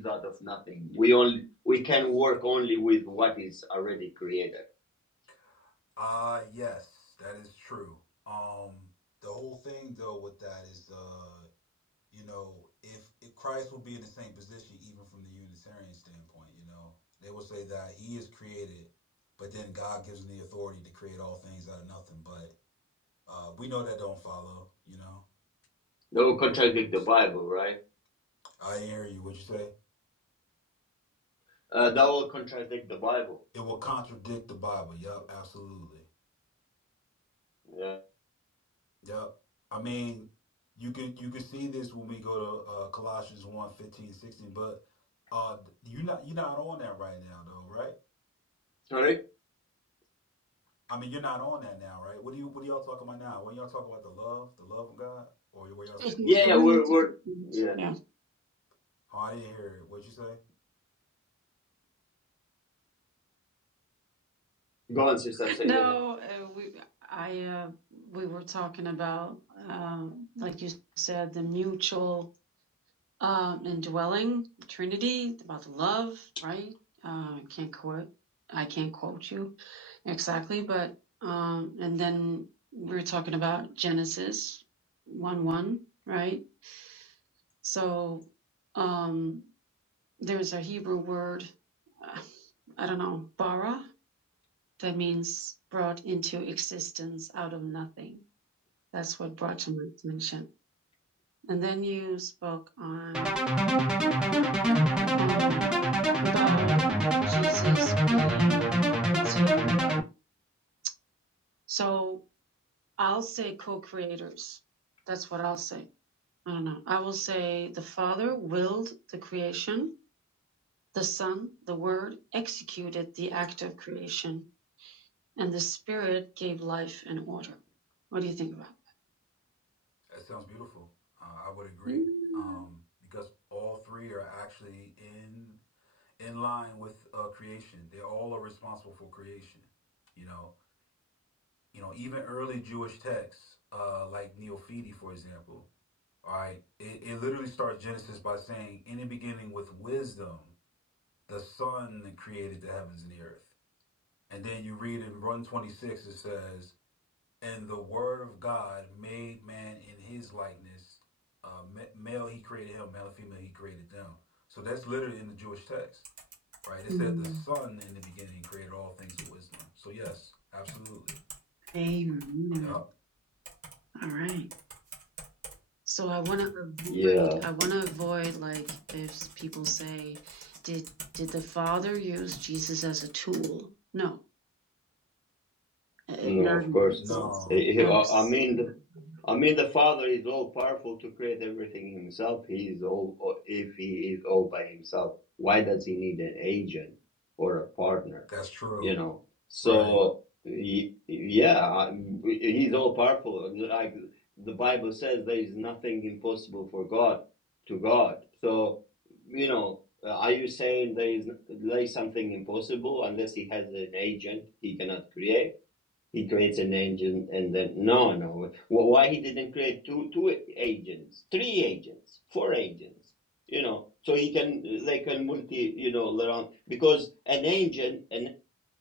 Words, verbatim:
out of nothing. We only we can work only with what is already created. Uh yes, that is true. Um, the whole thing though with that is, uh, you know, if, if Christ will be in the same position, even from the Unitarian standpoint, you know, they will say that he is created, but then God gives him the authority to create all things out of nothing. But uh, we know that don't follow, you know. That will contradict the Bible, right? I didn't hear you. What'd you say? Uh, that will contradict the Bible. It will contradict the Bible. Yep, absolutely. Yeah. Yep. I mean, you can you can see this when we go to uh, Colossians one, fifteen, sixteen, but uh, you're not you're not on that right now, though, right? Sorry? I mean, you're not on that now, right? What do you what are y'all talking about now? When y'all talking about the love, the love of God, or what y'all? Talking yeah, about? we're we're yeah. yeah. Oh, I didn't hear it. What'd you say? Go on, sister. No, uh, we I uh, we were talking about um, like you said, the mutual um, indwelling Trinity, about the love, right? Uh, I can't quote. I can't quote you exactly, but um, and then we were talking about Genesis one one, right? So um, there's a Hebrew word, uh, I don't know, bara, that means brought into existence out of nothing. That's what brought to my attention. And then you spoke on um, about Jesus being. So I'll say co-creators. That's what I'll say. I don't know. I will say the Father willed the creation. The Son, the Word, executed the act of creation. And the Spirit gave life and order. What do you think about that? That sounds beautiful. Uh, I would agree, um, because all three are actually in in line with uh, creation. They all are responsible for creation. You know, you know, even early Jewish texts, uh, like Neophiti, for example. All right, it, it literally starts Genesis by saying, "In the beginning, with wisdom, the Son created the heavens and the earth." And then you read in one twenty-six, it says, "And the Word of God made man in his likeness. Uh, male he created him, male and female he created them." So that's literally in the Jewish text, right? It said the Son in the beginning created all things with wisdom. So yes, absolutely. Amen. Yep. All right. So I want to avoid, yeah. I want to avoid, like, if people say, did did the Father use Jesus as a tool? No. No, of course not. No. I mean, the, I mean, the Father is all powerful to create everything himself. He is all, if he is all by himself, why does he need an agent or a partner? That's true. You know, so right. he, yeah, he's all powerful. Like the Bible says, there is nothing impossible for God to God. So, you know, are you saying there is there is something impossible unless he has an agent he cannot create? He creates an agent and then no, no. Well, why he didn't create two two agents, three agents, four agents? You know, so he can they can multi. You know, around because an agent and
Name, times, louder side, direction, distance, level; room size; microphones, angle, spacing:
voice 1, 0.0-4.6 26.1-27.7 31.7-33.4 37.7-38.0 48.9-49.2 56.2-57.1 57.4-57.8 64.9-65.9 176.9-177.4 186.2-188.7 189.2-195.1 195.4-196.8 197.4-198.2 198.8-199.1 199.5-200.1 200.4-204.1 204.4-207.2 207.7-208.2 208.4-208.7 209.3-209.7 210.0-215.5 216.1-221.9 222.3-222.9 223.5-223.8 224.0-228.3, left 2 dB, 25° left, 0.7 m, -27 dB
voice 2, 6.0-8.0 8.3-8.9 9.2-11.5 12.1-16.9 17.2-18.8 19.4-22.5 23.3-25.2 28.6-29.7 33.5-36.0 39.0-39.3 39.7-40.2 40.8-44.8 45.3-47.9 50.9-56.6 59.1-60.4 130.1-130.9 131.2-132.0 132.3-132.8 133.1-135.6 136.2-139.5 140.2-140.5 141.7-145.6 146.2-150.5 151.3-153.4 154.3-156.7 157.4-161.0 161.4-164.1 164.5-166.0 166.7-171.1 172.6-172.8 187.0-187.6 198.3-198.9 199.6-200.0, left 1 dB, 65° left, 0.7 m, -39 dB
voice 3, 56.0-56.8 57.3-58.0 65.4-72.3 73.2-76.7 77.0-78.1 78.5-80.9 81.2-82.5 82.7-84.6 85.1-87.1 87.6-88.2 88.7-89.5 90.2-91.5 92.0-92.5 92.8-93.9 94.8-98.2 98.9-100.5 101.4-103.4 105.2-105.9 106.2-106.8 107.2-108.8 109.1-109.8 111.7-112.2 113.0-114.6 115.1-115.8 116.5-119.9 120.9-124.4 124.8-125.0 125.4-127.6 128.1-128.7 131.9-132.7 166.9-167.4 171.7-172.8 173.9-174.5 175.9-180.8 181.2-183.7 183.9-184.2 186.1-186.9 187.2-187.3 187.8-188.1 189.1-189.2, right 4 dB, 75° right, 0.4 m, -32 dB
sound 1, 103.1-110.0, right 1 dB, 5° right, 0.3 m, -25 dB
sound 2, 166.0-168.6 169.0-169.6 170.1-170.2 170.7-171.4 171.7-172.7 173.5-173.8 174.0-175.6 176.2-176.5 176.8-183.5, right 3 dB, 40° right, 0.7 m, -42 dB
2.1 x 2.0 x 3.2 m
head